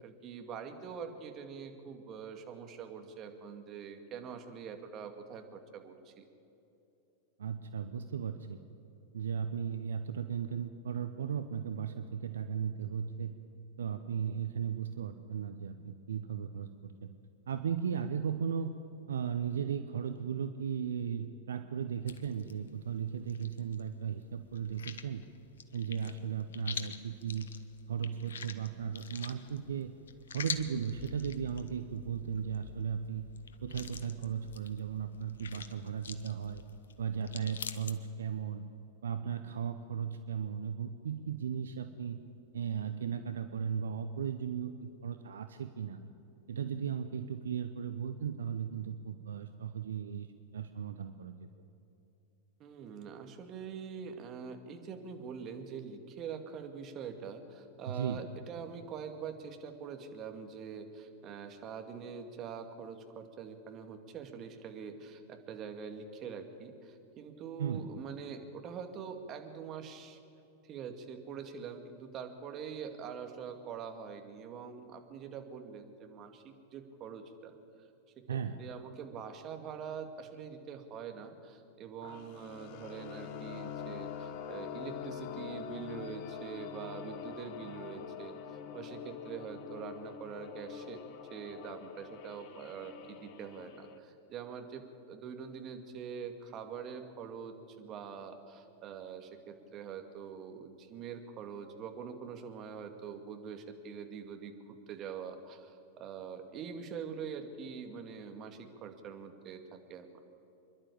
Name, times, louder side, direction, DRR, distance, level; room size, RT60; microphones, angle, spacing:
voice 1, 0.0-6.2 52.6-70.2 70.6-77.5 78.6-91.0 91.3-104.5 104.9-110.1, right 6 dB, 35° right, 6 dB, 2.2 m, -44 dB
voice 2, 7.4-8.6 9.1-13.4 13.8-17.1 17.5-18.7 19.1-25.2 25.7-27.5 27.9-29.9 30.3-33.3 33.6-36.6 37.0-38.6 39.0-42.2 42.5-46.0 46.5-50.3 50.5-51.3 57.9-58.2 67.6-67.9 78.3-78.6, right 7 dB, 75° right, 9 dB, 0.8 m, -36 dB
Blood Drips Tomato, 22.1-23.9 24.2-37.9, left 7 dB, 75° left, 1.0 m, -46 dB
ab cello atmos, 82.0-94.0, left 8 dB, 50° left, 1.3 m, -45 dB
26.5 x 11.5 x 8.7 m, 2.9 s
figure-of-eight pair, 95°, 0 cm